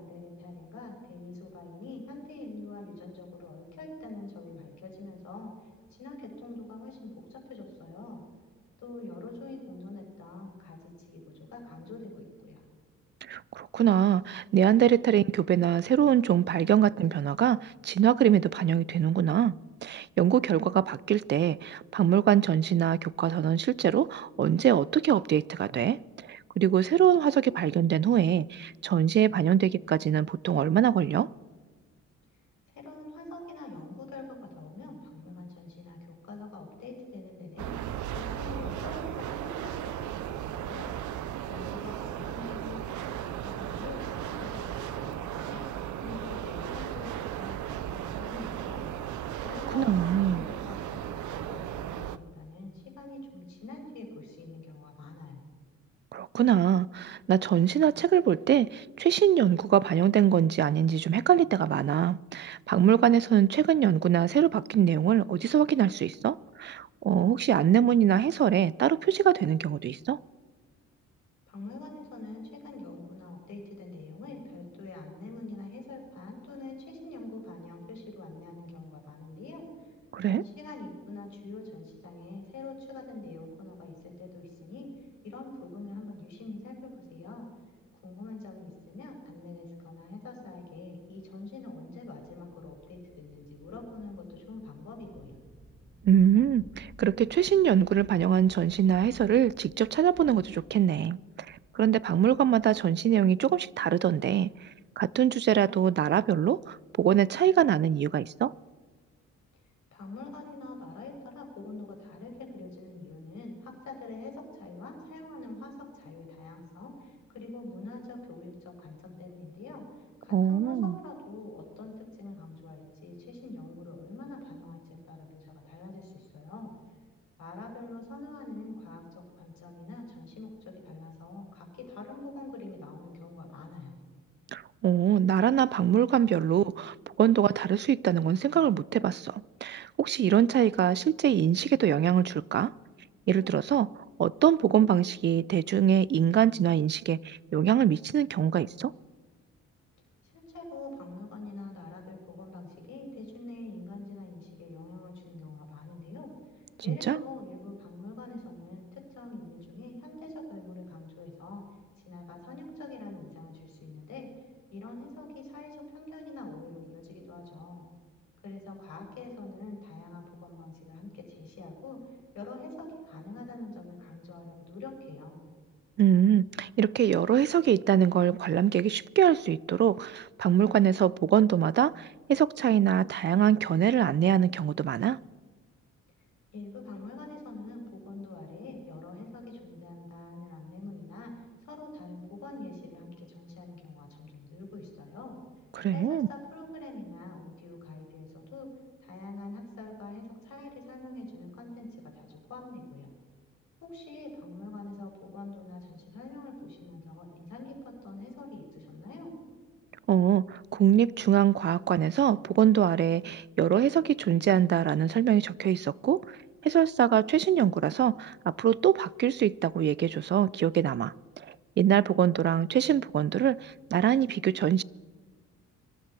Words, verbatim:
베네탈린과 데미소바인이 항대인류와 유전적으로 얽혀있다는 점이 밝혀지면서 진화 개통도가 훨씬 복잡해졌어요. 또 여러 종이 공존했던 가지치기 구조가 강조되고 있고요. 그렇구나. 네안데르탈인 교배나 새로운 종 발견 같은 변화가 진화 그림에도 반영이 되는구나. 연구 결과가 바뀔 때 박물관 전시나 교과서는 실제로 언제 어떻게 업데이트가 돼? 그리고 새로운 화석이 발견된 후에 전시에 반영되기까지는 보통 얼마나 걸려? 새로운 화석이나 연구 결과가 나오면 박물관 전시나 교과서가 업데이트되는 데는 일 년에서 일 년 정도 걸리고요. 전시가 진행되는 과정에서도 박물관에서 자주 업데이트되는 게 필요하고요. 그래서 그렇구나. 최근 업데이트가 바로바로 나오기보다는 시간이 좀 지난 뒤에 볼 수 있는 경우가 많아요. 그렇구나. 나 전시나 책을 볼 때 최신 연구가 반영된 건지 아닌지 좀 헷갈릴 때가 많아. 박물관에서는 최근 연구나 새로 바뀐 내용을 어디서 확인할 수 있어? 어, 혹시 안내문이나 해설에 따로 표시가 되는 경우도 있어? 박물관에서는 최근 연구나 업데이트된 내용을 별도의 안내문이나 해설판 또는 최신 연구 반영 표시로 안내하는 경우가 많은데요. 또 그래? 시간 입구나 주요 전시장에 새로 추가된 내용 코너가 있을 때도 있으니 이런 부분을 한번 유심히 살펴보세요. 궁금한 점이 있으면 안내데스크나 해설사에게 이 전시는 언제 마지막으로 업데이트됐는지 물어보는 것도 좋은 방법이고요. 음, 그렇게 최신 연구를 반영한 전시나 해설을 직접 찾아보는 것도 좋겠네. 그런데 박물관마다 전시 내용이 조금씩 다르던데, 같은 주제라도 나라별로 복원의 차이가 나는 이유가 있어? 박물관이나 나라에 따라 보온도가 다르게 그려지는 이유는 학자들의 해석 차이와 사용하는 화석 자유 다양성, 그리고 문화적, 교육적 관점 때문인데요. 같은 어. 화석이라도 어떤 특징을 강조할지, 최신 연구를 얼마나 반영할지에 따라 묘사가 달라질 수 있어요. 나라별로 선호하는 과학적 관점이나 전시 목적이 달라서 각기 다른 복원 그림이 나오는 경우가 많아요. 어, 나라나 박물관별로 보건도가 다를 수 있다는 건 생각을 못 해봤어. 혹시 이런 차이가 실제 인식에도 영향을 줄까? 예를 들어서 어떤 보건 방식이 대중의 인간 진화 인식에 영향을 미치는 경우가 있어? 실제로 박물관이나 나라별 보건 방식이 대중의 인간지나 인식에 영향을 주는 경우가 많은데요. 예를 진짜? 들어 일부 박물관에서는 특정 인물 중에 현대적 의무를 강조해서 진화가 선형적이라는 인상을 줄 수 있는데 이런 해석이 사회적 편견이나 오해로 이어지기도 하죠. 그래서 과학계에서는 다양한 보건 방식을 함께 제시하고 여러 해석이 가능하다는 점을 강조하려고 노력해요. 음, 이렇게 여러 해석이 있다는 걸 관람객이 쉽게 알 수 있도록 박물관에서 보건도마다 해석 차이나 다양한 견해를 안내하는 경우도 많아? 일부 박물관에서는 보건도 아래에 여러 해석이 존재한다는 안내문이나 서로 다른 보건 예시를 함께 전시하는 경우가 점점 늘고 있어요. 그래. 해설사 프로그램이나 오디오 가이드에서도 다양한 학설과 해석 차이를 설명해주는 컨텐츠가 자주 포함되고요. 혹시 박물관에서 보건도나 전시 설명을 보시면서 인상 깊었던 해설이 있으셨나요? 어, 국립중앙과학관에서 보건도 아래 여러 해석이 존재한다라는 설명이 적혀 있었고, 해설사가 최신 연구라서 앞으로 또 바뀔 수 있다고 얘기해줘서 기억에 남아. 옛날 보건도랑 최신 보건도를 나란히 비교 전시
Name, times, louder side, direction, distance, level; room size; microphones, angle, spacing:
voice 1, 0.0-5.7 6.0-8.2 8.8-10.8 11.1-12.6 32.7-36.0 36.2-40.9 41.5-48.9 49.4-55.4 71.5-79.7 80.3-84.9 85.2-87.5 88.0-95.4 109.9-119.8 120.2-124.8 125.0-126.7 127.4-129.0 129.4-130.5 130.8-133.9 150.2-161.6 162.0-167.9 168.4-172.0 172.3-175.4 186.5-195.4 195.9-198.7 199.0-203.1 203.8-209.3, left 2 dB, 70° left, 5.6 m, -44 dB
voice 2, 13.2-19.5 19.8-31.3 49.7-50.4 56.1-70.2 80.1-80.4 96.0-101.2 101.5-104.7 105.0-108.5 120.3-121.0 134.5-142.7 143.3-148.9 156.9-157.2 176.0-185.2 195.8-196.3 210.1-216.4 216.6-224.8, right 10 dB, 35° right, 0.4 m, -24 dB
sound 1, 37.6-52.2, right 11 dB, 75° right, 0.7 m, -36 dB
sound 2, 92.0-103.0, right 1 dB, 10° right, 2.1 m, -55 dB
23.5 x 13.0 x 4.7 m
cardioid pair, 90°, 30 cm